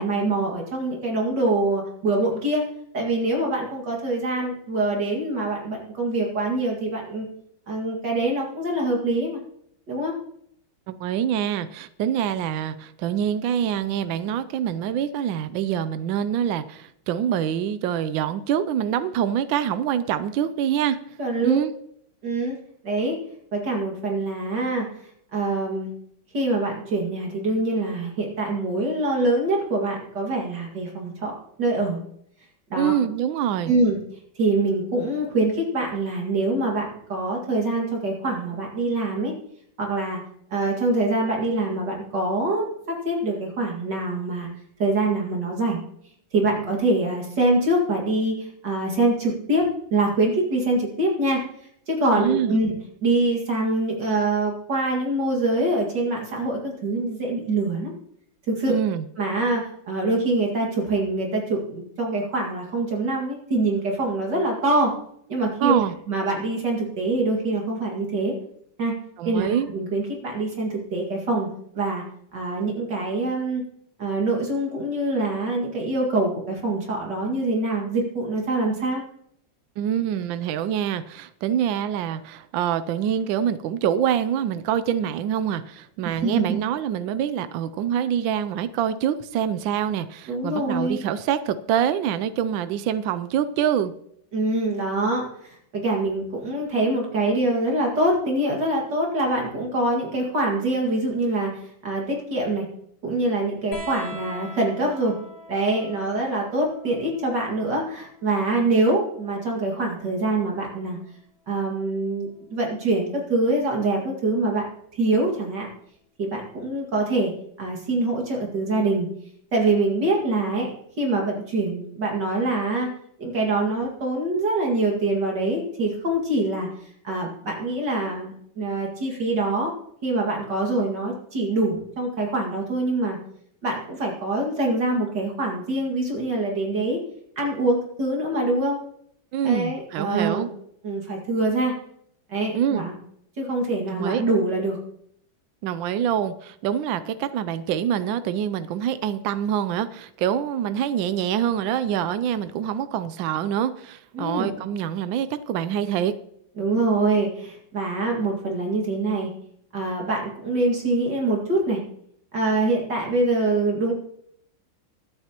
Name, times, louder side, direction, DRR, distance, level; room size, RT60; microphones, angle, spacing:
voice 1, 0.0-2.6 2.9-7.3 7.7-9.4 9.9-10.1 21.2-21.6 22.2-22.6 22.8-23.2 23.5-24.9 25.3-25.9 26.3-31.3 31.6-32.0 32.7-32.9 33.7-34.0 34.4-39.3 39.8-40.2 40.5-44.5 44.8-45.8 46.3-51.4 51.9-52.8 53.0-57.9 58.5-58.7 59.2-64.9 65.3-65.8 66.1-68.3 68.8-68.9 69.2-69.5 69.7-72.0 72.3-73.6 74.0-79.0 86.0-86.6 90.3-91.0 94.3-102.7 103.0-105.2 105.5-111.0 111.5-114.7 114.9-115.7 116.2-117.3 117.6-119.1 119.5-122.9 123.2-126.7 127.0-129.7 130.0-133.2 133.6-137.0 137.4-138.8 139.4-140.5 140.8-141.7 142.3-142.9 143.4-144.8 154.1-154.5 156.6-159.3 159.7-161.8 162.3-163.9, right 2 dB, 60° right, -1 dB, 2.7 m, -24 dB
voice 2, 10.9-21.0 21.4-21.7 32.8-33.7 52.1-52.6 58.7-59.1 65.6-65.9 69.2-69.7 79.8-93.9 139.3-140.5 142.5-142.8 143.9-144.2 145.6-156.1, right 9 dB, 80° right, 12 dB, 1.3 m, -25 dB
sound 1, 103.7-110.8 112.2-113.0 114.3-114.4, left 1 dB, 80° left, 3.5 m, -44 dB
23.5 x 8.9 x 3.0 m, 0.70 s
omnidirectional pair, 2.1 m